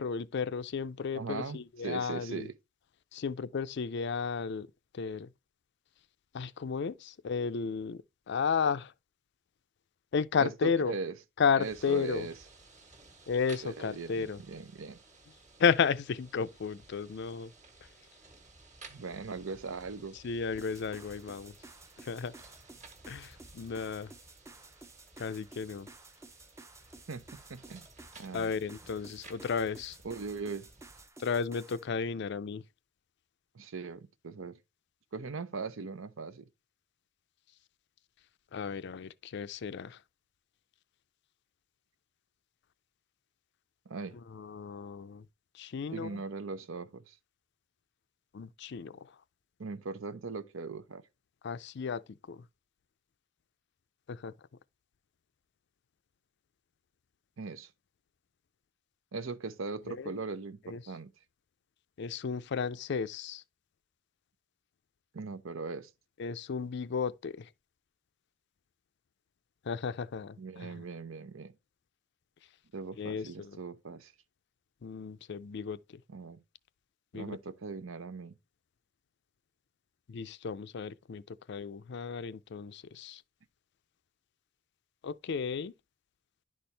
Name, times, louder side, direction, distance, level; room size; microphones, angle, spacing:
voice 1, 0.0-2.5 3.1-4.7 4.9-5.3 6.3-8.9 10.1-10.9 11.4-12.3 13.3-14.4 15.6-17.5 20.2-21.5 22.0-22.3 23.1-24.1 25.2-25.9 28.3-30.0 31.2-32.6 38.5-40.0 44.3-45.3 45.5-46.2 48.3-49.2 51.4-52.0 52.3-52.5 54.1-54.3 59.9-60.1 60.7-60.8 62.0-63.4 66.2-67.5 69.6-70.8 73.0-73.6 74.8-76.0 77.1-77.4 80.1-83.2 85.0-85.7, left 6 dB, 60° left, 0.4 m, -33 dB
voice 2, 1.1-2.5 10.4-11.2 11.6-12.3 13.6-15.0 18.9-20.2 27.1-27.9 28.2-28.6 30.0-30.7 33.5-34.6 35.1-36.5 43.9-44.2 45.9-47.2 49.6-51.0 57.4-57.7 59.1-61.1 65.1-65.9 70.4-71.5 72.7-74.1 76.1-76.4 77.1-78.4, right 4 dB, 80° right, 0.7 m, -40 dB
sound 1, 11.6-31.1, right 3 dB, 35° right, 1.4 m, -56 dB
sound 2, 20.6-31.9, right 3 dB, 15° right, 0.5 m, -54 dB
10.5 x 4.3 x 3.3 m
head